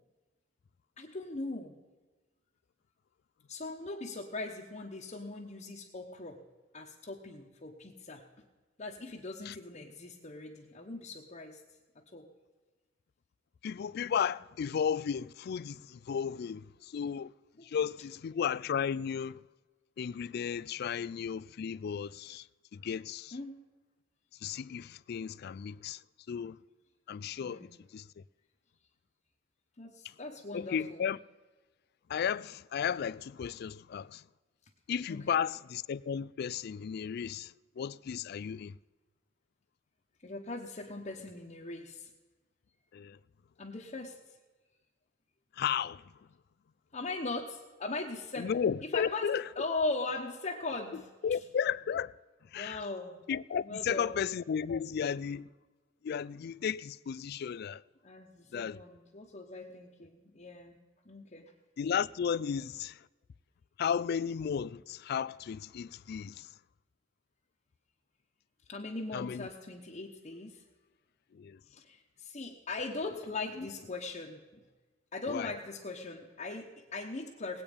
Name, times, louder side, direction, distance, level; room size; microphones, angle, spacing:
voice 1, 1.0-1.8 3.5-6.4 6.7-8.2 8.8-11.6 11.9-12.3 14.2-14.4 17.6-17.7 23.3-23.6 27.4-27.7 29.8-31.2 35.1-35.4 40.2-42.1 43.6-44.2 46.9-48.5 48.8-51.1 52.5-53.2 53.6-54.1 58.0-60.8 61.1-61.5 68.7-70.6 71.7-74.6 75.1-77.6, left 3 dB, 35° left, 1.1 m, -40 dB
voice 2, 13.6-16.7 16.9-17.3 17.7-19.4 20.0-22.4 22.7-23.4 24.4-26.0 26.3-26.6 27.1-27.6 27.9-28.0 30.5-31.2 32.1-34.2 34.9-38.7 42.9-43.2 45.6-46.0 48.4-49.4 51.2-52.1 52.5-52.8 53.3-55.5 56.0-57.8 58.5-58.8 61.8-63.0 63.8-66.5 69.1-69.5 71.3-71.6 75.3-75.5, left 7 dB, 55° left, 0.3 m, -34 dB
19.5 x 8.6 x 5.2 m
head